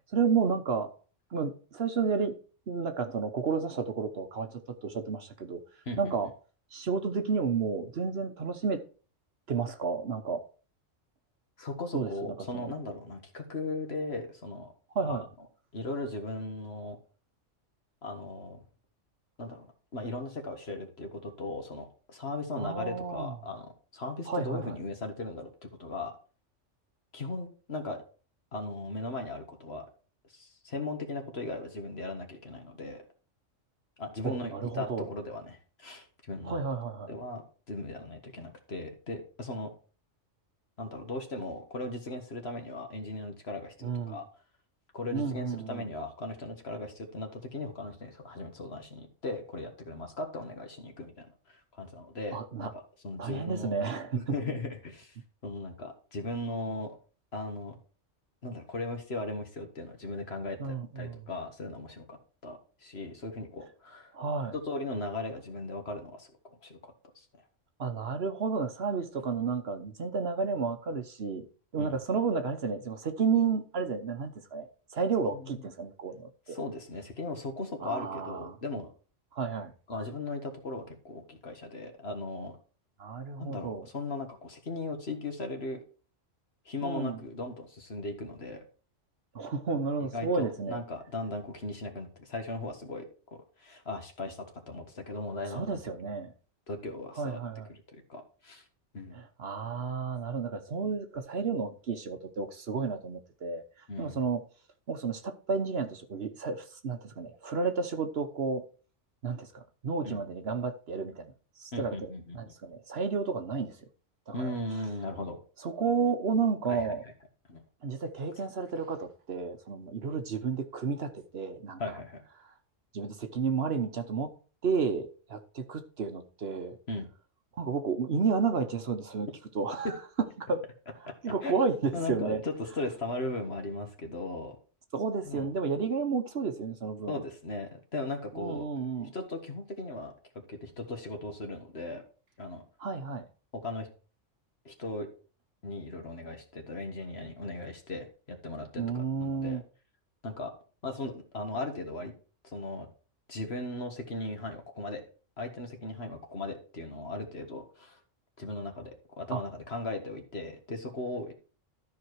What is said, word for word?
それはもうなんか、まあ、最初のやり、なんかその志したところと変わっちゃったっておっしゃってましたけど、なんか仕事的にももう全然楽しめてますか？なんか、そこそそうです。なんこ、かそその、なんだろうな、企画で、その、はいあはの、いろいろ自分の、あの、なんだろうな、まあ、いろんな世界を知れるっていうことと、その、サービスい。の流れとか、ああの、サービスっあ、てはいどういうふうにはいはい。運営されてるんだろうっていうことが、基本、なんか、あの、目の前にあることは、専門的なこと以外は自分でやらなきゃいけないので、あ、自分お、のなるいほたところど。ではね、自分はいはいのはいではい。は全部やらないといけなくて、で、その、なんだろう、どうしてもこれを実現するためにはエンジニアの力が必う要とん。か、これをうん実現するためにうんうん。は他の人の力が必要ってなった時に他の人に初めて相談しに行って、これやってくれますかってお願いしに行くみたいな感じなので、あ、なんな、かその自大変分ですの ね。そのなんか自分の、あの、なんだろう、これも必要、あれも必要っていうのを自分で考えうたりとんうん。かするのは面白かったし、そういうふうにこう、一は通りの流れが自分で分かるのはすごく面白かったですね。あ、なるほどね。サービスとかのなんか全体流れもわかるし、でもなんかうん。その分なんかあれですよね、その責任、あれですよね、な、なんていうんですかね、裁量が大きいっていうんですかね、こういうのって。そうですね、責任もそこそこあるけど、あでも、あ、はいはい。まあ、自分のいたところは結構大きい会社で、あの、なるなんだろう、ほど。そんななんかこう責任を追求される暇もなうん。くどんどん進んでいくので、おなるほど、す意外ごいですね。となんかだんだんこう気にしなくなって、最初の方はすごいこう、ああ、失敗したとかって思ってたけども、だいぶそうですよね。度胸ははいはいはい。伝わってくるというか、うん、ああ、なるほど。だからそういうか裁量の大きい仕事って僕すごいなと思ってて、うん、でもその、僕その下っ端エンジニアとしてこう、いさ、なんていうんですかね、振られた仕事をこう、なんていうんですか、納うん、期までに頑張ってやるみたいな。うん、うん、だから、なんですかね、裁量とかないんですよ。だうん、から、うん、うん、なるほど。そこをなんか、はいはいはいはい。うん、実際経験されてる方って、その、いろいろ自分で組み立てて、なんか、はいはいはい。自分で責任もある意味ちゃんと持ってやっていくっていうのって、うん。なんか僕、胃に穴が開いちゃいそうです、それ聞くと。なんか、結構怖いんでまあなんかちすよね。ょっとストレス溜まる部分もありますけど、そうですよね。でも、でもやりがいも大きそうですよね、その分。そうですね。でもなんかうんこう、うんうん。人と基本的には企画系って人と仕事をするので、あの、はいはい。他の人にいろいろお願いして、エンジニアにお願いしてやってもらってうーとかなのん。で、なんか、まあその、あの、ある程度割り、その、自分の責任範囲はここまで、相手の責任範囲はここまでっていうのをある程度自分の中で、こう頭のあ、中で考えておいて、で、そこを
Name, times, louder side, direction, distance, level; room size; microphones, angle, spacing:
voice 1, 0.1-0.9 1.3-2.3 2.7-4.5 4.8-5.6 6.0-6.3 6.7-8.8 9.5-10.4 11.9-12.7 14.9-15.2 22.6-23.3 24.3-24.8 34.2-35.1 36.4-37.1 43.8-44.2 45.1-45.9 52.3-52.7 53.2-54.2 60.6-61.2 64.1-64.5 67.8-71.5 71.7-76.6 77.8-78.6 79.3-79.7 83.0-83.9 86.8-87.2 89.3-90.8 95.5-96.3 97.2-97.7 99.1-103.6 104.0-104.4 104.9-108.6 109.2-111.3 111.6-113.8 114.3-114.5 115.6-117.0 117.8-121.8 122.9-124.3 124.6-126.8 127.6-129.3 129.5-130.0 130.4-130.6 131.2-132.4 134.9-137.2 138.3-139.1 142.8-143.2 148.8-149.6 159.3-159.4, right 5 dB, 55° right, 1.1 m, -31 dB
voice 2, 11.6-14.7 15.0-15.2 15.7-17.0 18.0-18.6 19.4-23.7 23.9-26.2 27.1-28.0 28.5-29.9 30.3-33.1 34.0-36.6 37.1-39.7 40.8-44.2 44.9-53.7 54.1-55.2 55.4-57.0 57.3-57.8 58.4-62.2 62.4-64.1 64.5-66.3 66.6-67.3 71.8-72.0 75.3-75.7 76.5-78.9 79.9-82.6 83.4-85.8 86.7-88.7 90.0-93.1 93.6-95.8 96.7-97.4 97.7-97.8 98.1-98.6 98.9-99.2 103.9-104.2 110.0-110.2 111.7-112.5 114.3-115.4 116.7-116.9 117.5-117.6 121.8-122.2 126.9-127.1 131.4-131.5 131.9-134.6 135.3-135.5 137.1-138.6 139.0-140.1 140.5-142.0 142.4-142.6 143.5-143.9 144.7-145.1 145.6-149.6 150.2-150.5 150.8-152.1 152.4-152.9 153.3-155.0 155.4-158.0 158.4-161.3, left 2 dB, 55° left, 1.8 m, -38 dB
13.0 x 5.0 x 4.7 m
omnidirectional pair, 1.3 m